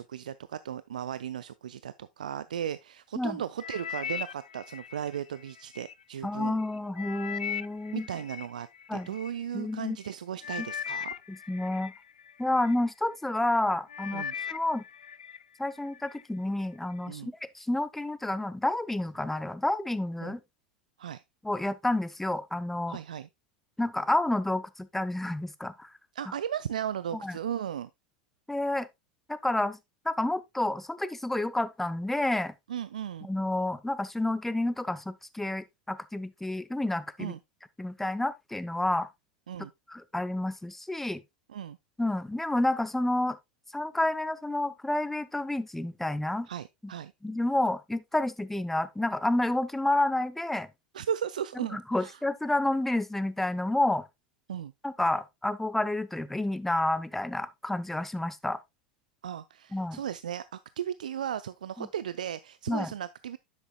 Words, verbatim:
食事だとか、あと周りの食事だとかで、ほとんどホテルから出なかった、そのプライベートビーチで十分ああ、へみたえ。いなのがあって、はい。どういう感うん。じで過ごしたいですか？ですね。いや、あの、一つは、あの、私うん、も最初に行った時に、あの、シュうん、ネシュノーケリングというか、まあ、ダイビングかな、あれは。ダイビングはい。をやったんですよ。あの、はいはい。なんか青の洞窟ってあるじゃないですか。あ、ありますね、青の洞はい。窟。うん。で、だから、なんかもっと、その時すごい良かったんで、うんうん。あの、なんかシュノーケリングとかそっち系アクティビティ、海のアクティビティうん。やってみたいなっていうのは、一つうん。ありますし、うん。うん、でもなんかそのさんかいめのそのプライベートビーチみたいなはいはい。感じもゆったりしてていいな、なんかあんまり動き回らないで、そうそうそうそう。うん。なんかこうひたすらのんびりするみたいのも、うん。なんか憧れるというかいいなみたいな感じがしました。あ、はそうですね。アクティビティはそこのホテい。テルですごいはい。そのアクティビティ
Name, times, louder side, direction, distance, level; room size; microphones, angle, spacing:
voice 1, 0.0-6.6 7.9-11.1 14.1-14.3 17.1-17.3 20.2-20.3 21.0-21.2 22.9-23.3 26.1-27.9 32.7-33.3 37.2-37.4 39.5-39.7 41.5-41.8 46.5-47.1 50.9-52.2 54.5-54.7 59.2-63.4, right 9 dB, 75° right, 0.4 m, -36 dB
sound 1, 3.6-5.9 6.5-9.3 10.0-10.1 10.4-12.8 13.3-13.6 13.9-15.4 15.8-16.2 16.8-16.9, left 8 dB, 80° left, 0.4 m, -39 dB
voice 2, 6.2-8.1 8.9-9.1 9.5-10.0 10.6-10.7 11.3-11.9 12.4-14.8 15.6-20.4 21.4-23.0 23.8-25.9 27.2-27.4 28.5-28.9 29.3-29.8 30.0-32.5 33.2-37.3 37.8-39.1 39.9-41.2 42.0-43.4 43.7-46.5 47.2-50.7 51.7-54.0 54.8-58.6 59.7-60.0 61.8-61.9 62.7-62.9, left 1 dB, 5° left, 0.8 m, -29 dB
10.0 x 7.4 x 2.3 m
figure-of-eight pair, 85°, 4 cm